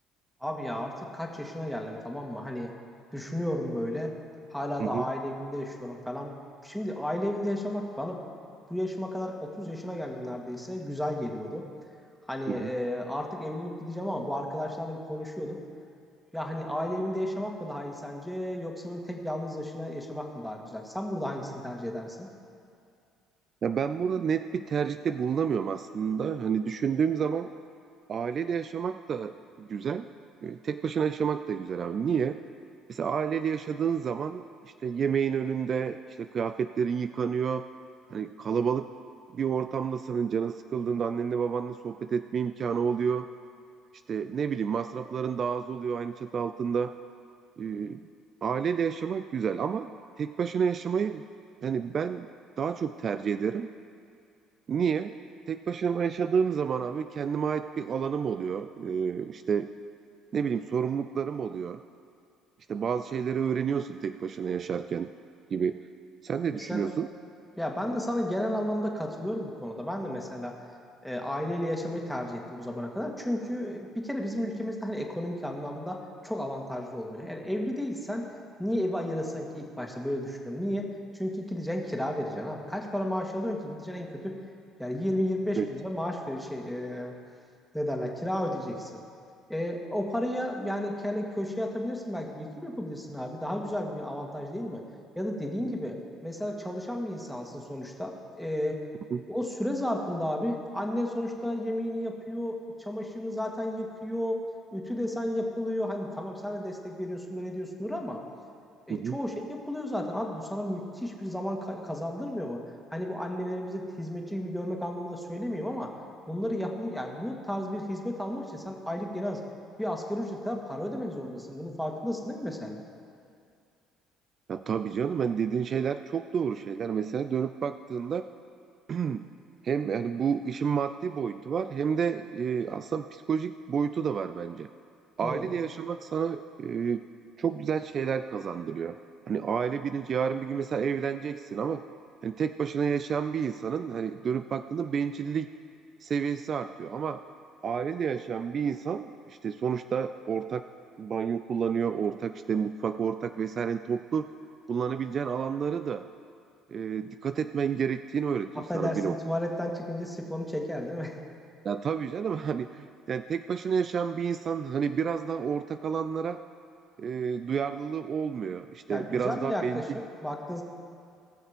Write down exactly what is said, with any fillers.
Abi ya artık kaç yaşına geldim, tamam mı? Hani düşünüyorum böyle. Hı Hala da hı. aile evinde yaşıyorum falan. Şimdi aile evinde yaşamak bana bu yaşıma kadar otuz yaşına geldim neredeyse. Güzel geliyordu. Hani Hı hı. e, artık evlenip gideceğim ama bu arkadaşlarla bir konuşuyordum. Ya hani aile evinde yaşamak mı daha iyi sence, yoksa böyle tek yalnız yaşına yaşamak mı daha güzel? Sen burada hangisini tercih edersin? Ya ben burada net bir tercihte bulunamıyorum aslında. Hani düşündüğüm zaman aileyle yaşamak da güzel, e, tek başına yaşamak da güzel abi. Niye? Mesela aileyle yaşadığın zaman işte yemeğin önünde, işte kıyafetlerin yıkanıyor. Hani kalabalık bir ortamdasın, canın sıkıldığında annenle babanla sohbet etme imkanı oluyor. İşte ne bileyim masrafların daha az oluyor aynı çatı altında. Ee, aileyle yaşamak güzel ama tek başına yaşamayı hani ben daha çok tercih ederim. Niye? Tek başına yaşadığım zaman abi kendime ait bir alanım oluyor. Ee, işte ne bileyim sorumluluklarım oluyor. İşte bazı şeyleri öğreniyorsun tek başına yaşarken gibi. Sen ne Mesela düşünüyorsun? ya ben de sana genel anlamda katılıyorum bu konuda. Ben de mesela e, aileyle yaşamayı tercih ettim bu zamana kadar. Çünkü bir kere bizim ülkemizde hani ekonomik anlamda çok avantajlı oluyor. Yani evli değilsen niye evi ayırasın ki, ilk başta böyle düşünüyorum. Niye? Çünkü gideceksin kira vereceksin abi. Kaç para maaş alıyorsun ki? Gideceksin en kötü yani yirmi yirmi beş bin lira Evet. maaş verir şey e, ne derler, kira ödeyeceksin. E, o paraya yani kendi köşeye atabilirsin, belki birikim yapabilirsin abi. Daha güzel bir avantaj değil mi? Ya da dediğin gibi mesela çalışan bir insansın sonuçta. Ee, o süre zarfında abi annen sonuçta yemeğini yapıyor, çamaşırını zaten yıkıyor, ütü desen yapılıyor. Hani tamam sen de destek veriyorsundur, ediyorsundur ama Hı e, hı. çoğu şey yapılıyor zaten. Abi bu sana müthiş bir zaman ka- kazandırmıyor mu? Hani bu annelerimizi hizmetçi gibi görmek anlamında söylemiyorum ama bunları yapın, yani bu tarz bir hizmet almak için sen aylık en az bir asgari ücretten para ödemek zorundasın. Bunun farkındasın değil mi mesela? Ya tabii canım ben dediğin şeyler çok doğru şeyler. Mesela dönüp baktığında hem yani bu işin maddi boyutu var hem de e, aslında psikolojik boyutu da var bence. Aileyle Doğru. yaşamak sana e, çok güzel şeyler kazandırıyor. Hani aile bilinci yarın bir gün mesela evleneceksin ama hani tek başına yaşayan bir insanın hani dönüp baktığında bencillik seviyesi artıyor. Ama aileyle yaşayan bir insan işte sonuçta ortak banyo kullanıyor, ortak işte mutfak ortak vesaire hani toplu kullanabileceğin alanları da e, dikkat etmen gerektiğini öğretiyor sana bir Affedersin, noktada. tuvaletten çıkınca sifonu çeker değil mi? Ya tabii canım hani yani tek başına yaşayan bir insan hani biraz daha ortak alanlara e, duyarlılığı olmuyor. Ya İşte biraz güzel bir daha bencil. yaklaşım. Baktığın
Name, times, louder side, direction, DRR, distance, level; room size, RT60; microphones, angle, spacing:
voice 1, 0.4-2.7 3.1-4.2 4.5-8.2 8.7-11.7 12.3-15.6 16.3-22.3 66.5-66.9 67.6-70.6 71.0-78.3 78.6-80.9 81.2-84.4 84.8-87.1 87.7-88.9 89.5-94.8 95.2-98.8 99.3-104.4 104.7-108.2 108.9-112.6 112.9-115.9 116.3-119.4 119.8-122.8 135.2-135.5 158.6-161.2 168.9-170.6, left 1 dB, ahead, 1 dB, 1.9 m, -33 dB
voice 2, 23.6-27.5 28.1-30.1 30.4-32.4 32.9-37.6 38.1-38.9 39.3-43.3 44.1-46.9 47.6-48.0 48.4-51.2 51.6-52.3 52.6-53.7 54.7-55.1 55.5-59.7 60.3-61.8 62.7-65.1 65.5-65.8 66.2-67.1 85.6-85.7 99.1-99.2 108.9-109.2 124.5-128.3 128.9-129.3 129.6-134.7 135.2-137.0 137.4-139.0 139.3-141.8 142.2-145.5 146.0-147.2 147.6-150.6 151.0-154.3 154.7-156.1 156.7-159.1 161.6-166.4 167.0-169.8, right 7 dB, 45° right, 10 dB, 0.4 m, -30 dB
19.5 x 6.5 x 5.2 m, 2.4 s
supercardioid pair, 75°, 0 cm